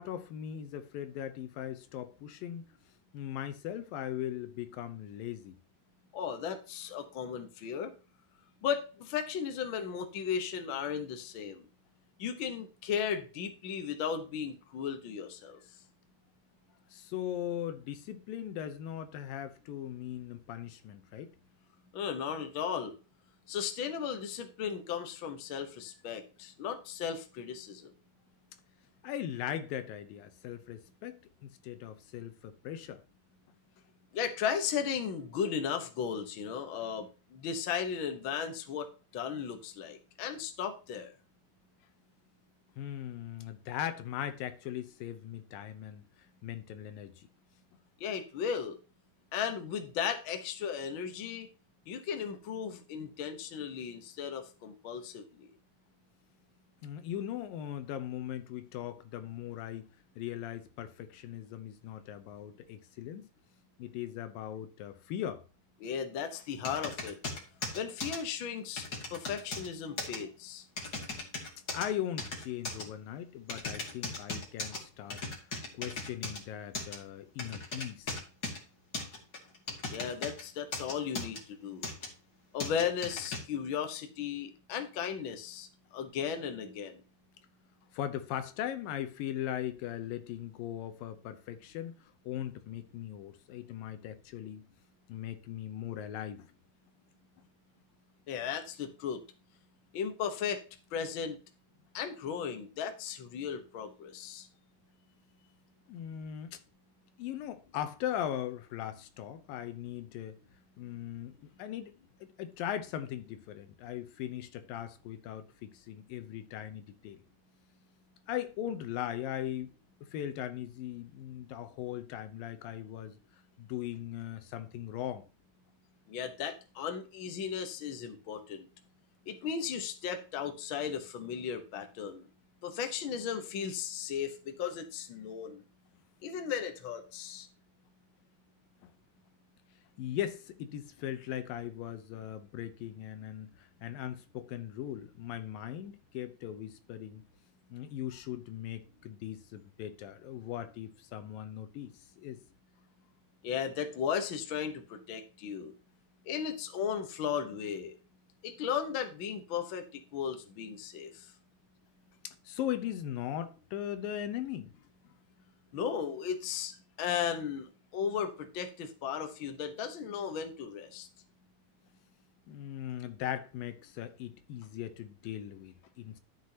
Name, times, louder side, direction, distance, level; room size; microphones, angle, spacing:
voice 1, 0.0-2.7 3.1-5.6 16.9-21.3 29.0-33.0 42.8-46.1 46.4-47.3 56.8-59.9 60.2-63.3 63.8-65.4 71.7-75.2 75.7-78.2 87.9-92.0 92.3-94.7 95.1-96.5 105.9-106.6 107.2-110.4 110.8-111.9 112.2-117.2 118.3-119.7 120.1-123.1 123.6-125.3 138.8-138.9 140.0-147.2 147.7-152.4 162.2-164.7 172.5-176.2, left 11 dB, 85° left, 2.6 m, -39 dB
voice 2, 6.1-7.9 8.6-11.6 12.2-15.6 21.9-22.9 23.5-27.9 34.1-38.9 39.1-41.1 48.0-48.8 49.3-51.5 51.9-55.5 65.8-67.2 67.7-70.6 79.9-81.8 82.5-87.0 98.3-99.2 99.9-100.6 100.9-101.4 101.9-104.5 126.1-128.7 129.3-132.3 132.6-135.6 136.2-137.5 153.4-155.7 156.3-157.9 158.4-161.3 165.7-166.7 167.0-171.1, left 7 dB, 70° left, 1.2 m, -36 dB
sound 1, 66.6-68.2 68.8-69.7 70.0-70.2 70.8-71.9 72.2-72.8 73.5-74.8 75.1-76.4 76.7-77.0 77.4-78.6 78.9-80.4 80.7-81.4 81.8-82.1 82.6-83.4, left 3 dB, 30° left, 2.2 m, -37 dB
12.0 x 8.0 x 2.9 m
omnidirectional pair, 4.0 m